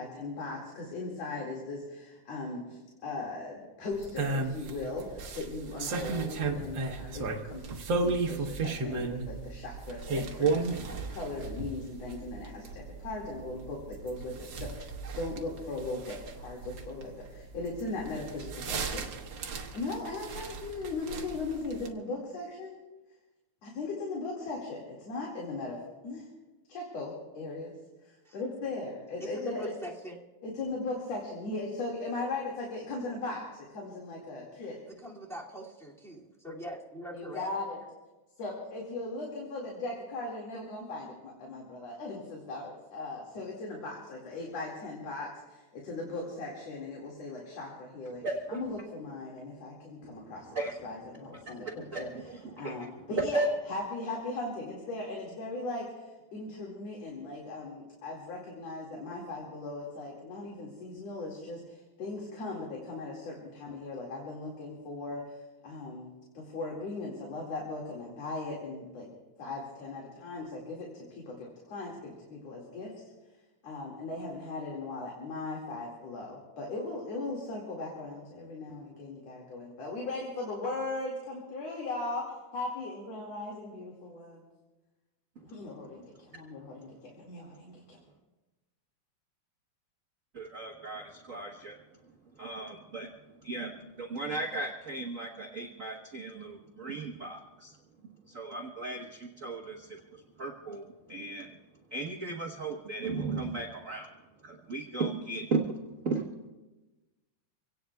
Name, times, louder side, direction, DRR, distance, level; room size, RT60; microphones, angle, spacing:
voice 1, 0.0-14.9 15.1-19.1 19.4-22.7 23.6-25.8 26.0-26.3 26.7-27.7 28.0-29.7 30.4-34.8 37.1-37.8 38.4-52.1 52.6-53.4 53.7-69.1 69.4-72.9 73.6-84.5 85.5-88.0, left 2 dB, 55° left, -2 dB, 3.2 m, -38 dB
sound 1, 3.9-21.9, right 3 dB, 60° right, 1.2 m, -35 dB
voice 2, 29.2-30.2 34.9-37.5, equal, ahead, -5 dB, 1.7 m, -42 dB
voice 3, 51.6-52.7 53.3-53.5 90.3-91.8 92.4-93.1 93.4-97.7 98.3-99.9 100.4-101.5 101.9-104.1 104.4-105.8 106.0-106.3, right 3 dB, 85° right, -1 dB, 0.7 m, -36 dB
26.5 x 17.5 x 2.3 m, 1.1 s
omnidirectional pair, 3.6 m